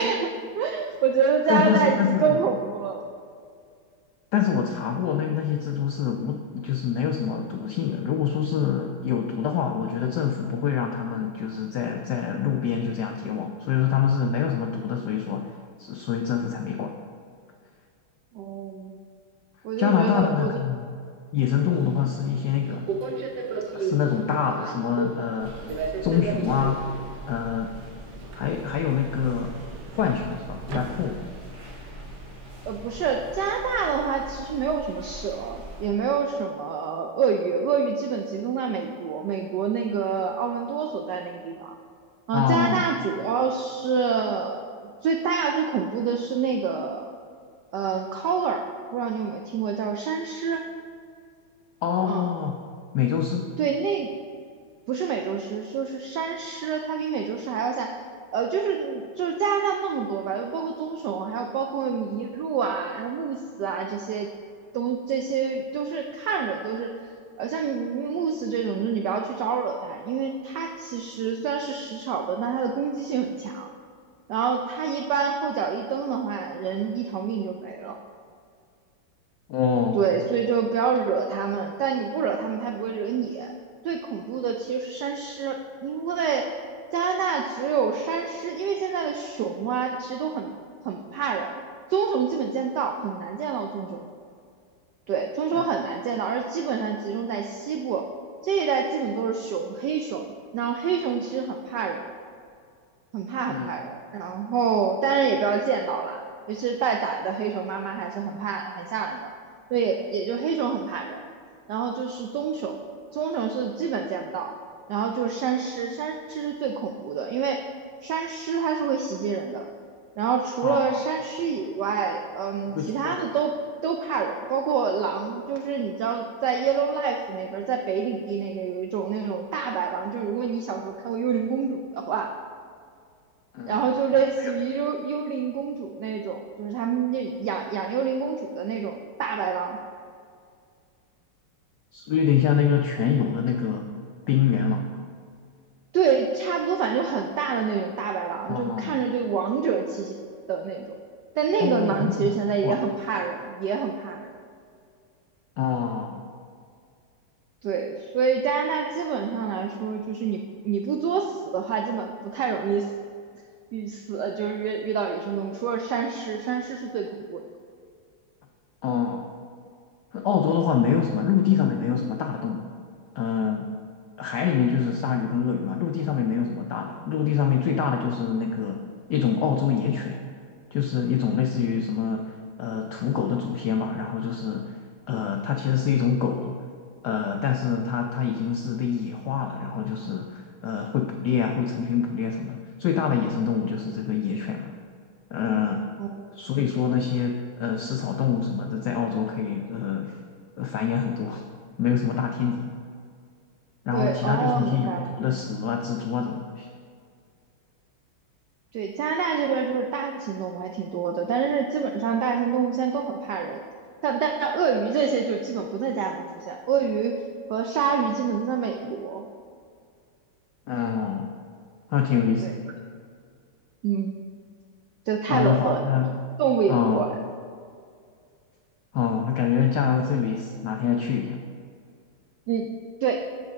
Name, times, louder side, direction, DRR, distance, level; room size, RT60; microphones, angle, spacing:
voice 1, 0.0-3.1 18.3-19.0 19.6-20.6 21.5-21.7 32.7-41.8 42.3-44.7 45.0-47.1 47.7-48.6 48.9-50.6 52.1-52.3 53.6-54.1 54.9-58.0 58.3-64.3 64.7-67.0 67.4-73.7 74.3-78.0 79.9-83.5 83.8-86.5 86.9-90.5 90.8-91.6 91.9-94.1 95.1-98.1 98.4-102.1 103.1-106.2 106.5-109.3 109.7-111.2 111.7-112.8 113.1-114.5 114.9-117.6 118.0-119.7 120.2-123.5 123.8-132.3 133.7-139.8 145.9-150.2 150.5-151.0 151.4-154.3 157.6-162.9 163.7-167.4 196.0-196.1 203.9-205.1 208.7-213.6 214.0-217.2 217.5-219.3 222.4-222.5 223.8-224.1 225.1-225.8 226.4-227.1 232.5-233.2, right 6 dB, 90° right, 4 dB, 0.9 m, -27 dB
voice 2, 1.5-2.4 4.3-15.5 15.8-16.9 19.8-20.9 21.3-22.9 23.7-25.6 26.0-26.8 27.3-27.7 28.4-29.5 29.9-31.2 42.3-42.8 51.8-52.6 52.9-53.5 79.5-80.0 95.6-95.7 103.5-103.7 120.6-121.0 122.7-123.2 133.5-133.9 134.4-134.5 141.9-143.9 144.3-145.0 148.5-149.0 151.6-152.3 152.6-152.8 155.6-156.2 168.8-169.3 170.1-172.7 173.2-173.7 174.2-180.3 180.7-182.3 182.6-184.8 185.1-186.6 187.0-194.7 195.3-195.9 196.3-200.2 200.6-201.4 201.8-202.7 203.9-206.7 220.7-221.3 221.9-222.6 225.3-226.1 226.7-227.0 228.9-231.4, left 8 dB, 90° left, 4 dB, 0.9 m, -25 dB
Subway metro underground, 21.7-31.5, right 4 dB, 65° right, 1.2 m, -35 dB
sound 1, 25.4-35.9, right 1 dB, 35° right, 1.7 m, -41 dB
13.5 x 5.0 x 3.6 m, 2.2 s
omnidirectional pair, 2.4 m